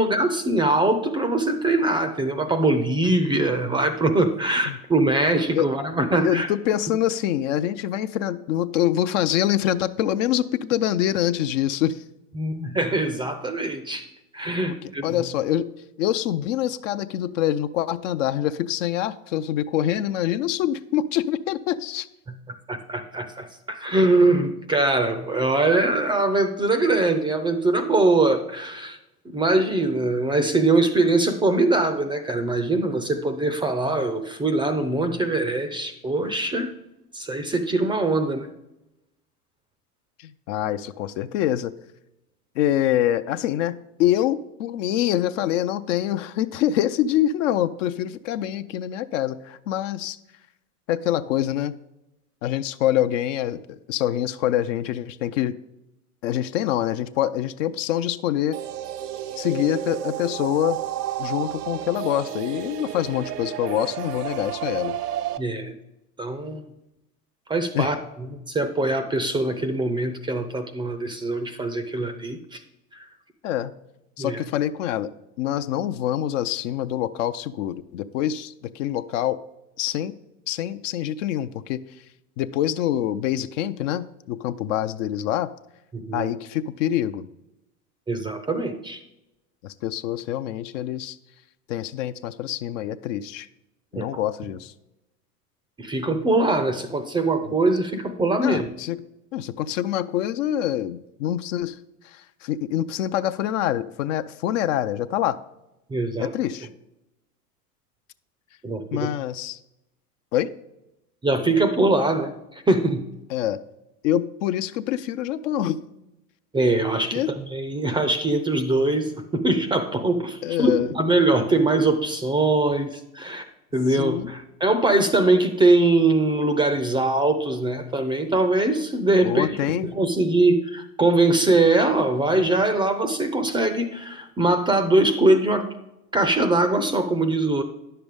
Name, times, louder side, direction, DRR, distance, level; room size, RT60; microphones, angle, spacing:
voice 1, 0.0-6.5 12.4-14.0 14.3-15.0 22.3-22.4 22.7-29.0 29.2-36.7 37.1-38.5 65.4-65.7 66.2-66.6 67.5-72.6 72.9-73.1 74.2-74.4 85.9-86.3 88.1-89.0 94.0-94.1 95.8-98.7 105.9-106.3 108.6-109.1 111.2-113.1 116.5-123.4 123.7-135.7 136.1-137.6, right 2 dB, 10° right, 9 dB, 0.5 m, -22 dB
voice 2, 6.2-12.0 15.0-15.7 16.0-22.1 40.2-41.7 42.6-50.2 50.9-51.7 52.4-55.5 56.2-58.6 59.4-60.8 61.2-65.0 67.7-67.9 73.4-73.7 74.2-75.1 75.4-79.4 79.8-80.1 80.5-81.8 82.4-85.5 86.1-87.2 89.6-91.2 91.7-93.5 93.9-94.7 98.4-99.0 99.3-101.8 102.1-105.4 106.2-106.7 108.9-109.6 110.3-110.5 113.3-113.6 114.0-115.8 117.1-117.3 120.4-120.9 123.9-124.3 129.2-129.9, left 11 dB, 55° left, 12 dB, 0.5 m, -25 dB
sound 1, 58.5-65.4, right 12 dB, 75° right, 0.7 m, -31 dB
10.0 x 6.8 x 3.5 m, 0.91 s
hypercardioid pair, 90°, 47 cm